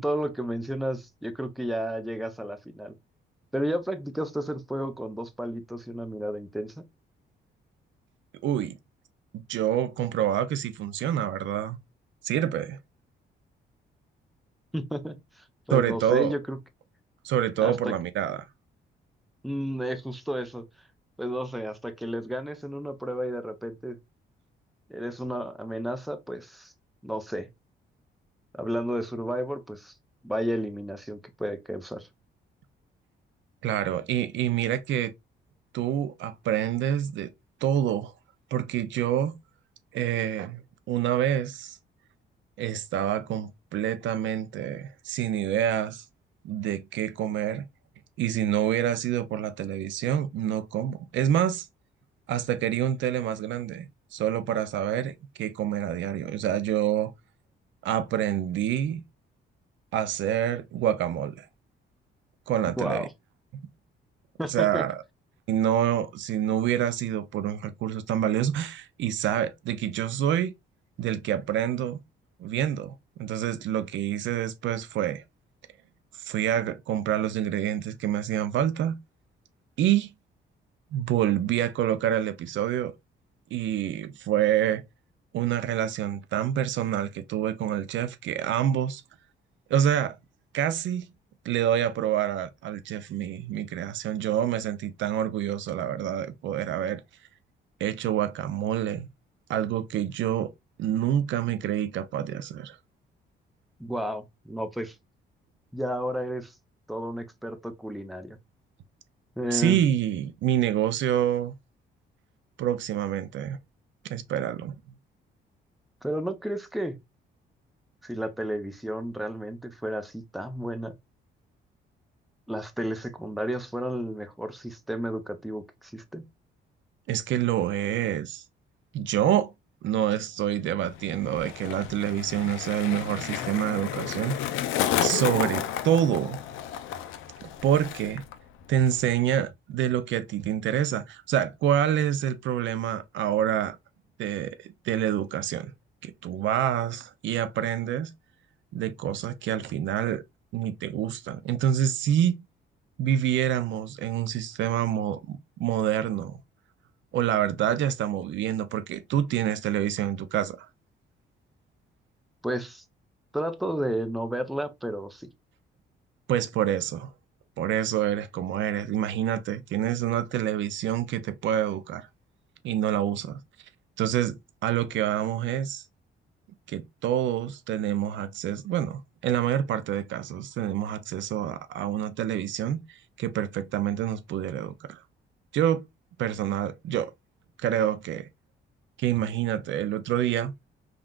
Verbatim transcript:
todo lo que mencionas, yo creo que ya llegas a la final. Pero ya practicaste hacer fuego con dos palitos y una mirada intensa. Uy, yo comprobado que sí funciona, ¿verdad? Sirve. Pues Sobre no sé, yo todo, creo que sobre todo por la hasta mirada. mm, es justo eso. Pues no sé, hasta que les ganes en una prueba y de repente eres una amenaza, pues no sé. Hablando de Survivor, pues vaya eliminación que puede causar. Claro, y, y mira que tú aprendes de todo, porque yo eh, una vez estaba completamente sin ideas de qué comer y si no hubiera sido por la televisión, no como. Es más, hasta quería un tele más grande, solo para saber qué comer a diario. O sea, yo aprendí a hacer guacamole con la Wow. televisión. O sea, si no, si no hubiera sido por un recurso tan valioso y sabe de que yo soy del que aprendo viendo. Entonces, lo que hice después fue, fui a comprar los ingredientes que me hacían falta y volví a colocar el episodio y fue una relación tan personal que tuve con el chef que ambos, o sea, casi le doy a probar a- al chef mi, mi creación. Yo me sentí tan orgulloso, la verdad, de poder haber hecho guacamole, algo que yo nunca me creí capaz de hacer. Wow. No, pues ya ahora eres todo un experto culinario. Eh, Sí, mi negocio próximamente, espéralo. pero ¿no crees que si la televisión realmente fuera así tan buena, las telesecundarias fueran el mejor sistema educativo que existe? Es que lo es. Yo no estoy debatiendo de que la televisión no sea el mejor sistema de educación, sobre todo porque te enseña de lo que a ti te interesa. O sea, ¿cuál es el problema ahora de, de la educación? Que tú vas y aprendes de cosas que al final ni te gustan. Entonces, si viviéramos en un sistema mo- moderno, o la verdad ya estamos viviendo, porque tú tienes televisión en tu casa. Pues trato de no verla, pero sí. Pues por eso, por eso eres como eres. Imagínate, tienes una televisión que te puede educar y no la usas. Entonces, a lo que vamos es que todos tenemos acceso, bueno, en la mayor parte de casos tenemos acceso a, a una televisión que perfectamente nos pudiera educar. Yo personal, yo creo que, que imagínate, el otro día.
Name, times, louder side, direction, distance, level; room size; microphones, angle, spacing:
voice 1, 0.0-2.9 3.5-6.8 14.7-16.6 17.6-17.9 19.4-20.7 21.2-24.0 24.9-26.7 27.0-27.5 28.5-29.9 30.2-32.1 62.8-63.1 64.4-64.8 103.8-105.0 105.7-106.5 106.9-108.4 109.4-109.8 116.0-117.0 118.0-121.0 122.5-126.3 162.4-162.8 163.3-165.3, equal, ahead, 0.5 m, -32 dB
voice 2, 8.4-8.8 9.3-11.8 12.2-12.8 15.7-16.3 17.2-18.4 33.6-35.1 35.7-37.3 37.6-38.1 38.5-39.4 39.9-41.8 42.6-46.0 46.4-47.6 48.2-51.7 52.3-57.1 57.8-59.0 59.9-61.5 62.5-63.1 64.5-65.0 65.5-70.5 71.0-72.0 72.4-75.2 76.2-79.0 79.8-80.1 80.9-82.9 83.5-84.8 85.3-89.0 89.7-90.2 90.5-91.1 91.5-97.0 97.8-99.1 99.5-100.5 100.8-102.8 109.5-111.5 112.6-113.6 114.1-114.7 127.1-128.4 128.9-129.5 129.8-134.5 135.0-136.4 137.4-138.2 138.7-143.8 144.2-145.7 146.0-148.1 148.7-150.2 150.5-152.4 153.0-156.4 157.1-160.7 166.3-167.1 167.6-172.1 172.6-173.4 174.0-175.8 176.7-185.0 185.5-185.8 186.2-187.1 187.6-188.3 189.0-190.5, right 10 dB, 70° right, 0.4 m, -27 dB
Skateboard, 130.8-138.4 138.6-139.1, left 11 dB, 85° left, 0.4 m, -32 dB
3.5 x 2.3 x 2.3 m
cardioid pair, 90°, 20 cm